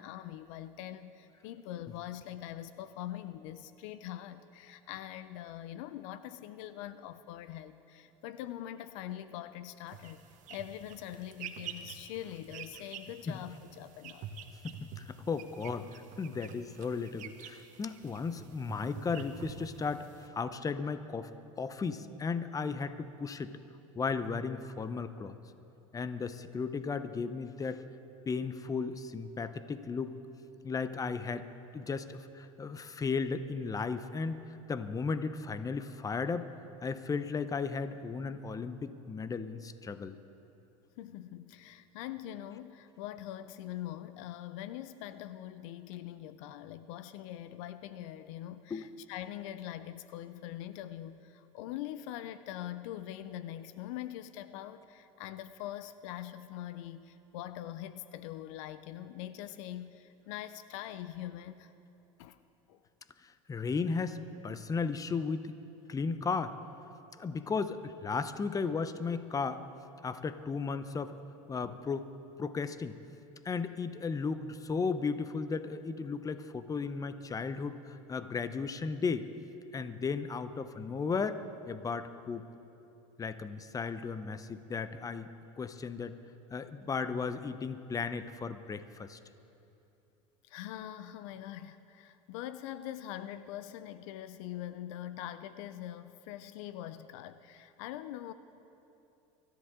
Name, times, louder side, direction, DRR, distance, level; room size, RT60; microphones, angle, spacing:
voice 1, 0.0-14.3 41.0-61.7 62.2-62.4 62.7-62.8 71.6-71.7 90.4-98.3, left 12 dB, 70° left, 13 dB, 0.6 m, -43 dB
sound 1, 9.9-20.3, right 7 dB, 50° right, 1.5 m, -48 dB
voice 2, 14.6-21.3 21.6-23.5 24.0-25.4 25.9-27.8 28.3-30.1 30.6-31.5 31.7-36.5 36.8-40.2 48.7-48.9 63.2-64.2 64.4-65.6 65.9-66.5 67.1-69.6 70.0-71.1 71.5-72.1 72.4-73.0 73.4-79.3 79.7-82.4 83.2-85.3 85.6-86.2 86.5-89.2, left 5 dB, 20° left, 12 dB, 0.8 m, -35 dB
24.0 x 13.5 x 3.8 m, 2.9 s
hypercardioid pair, 90°, 17 cm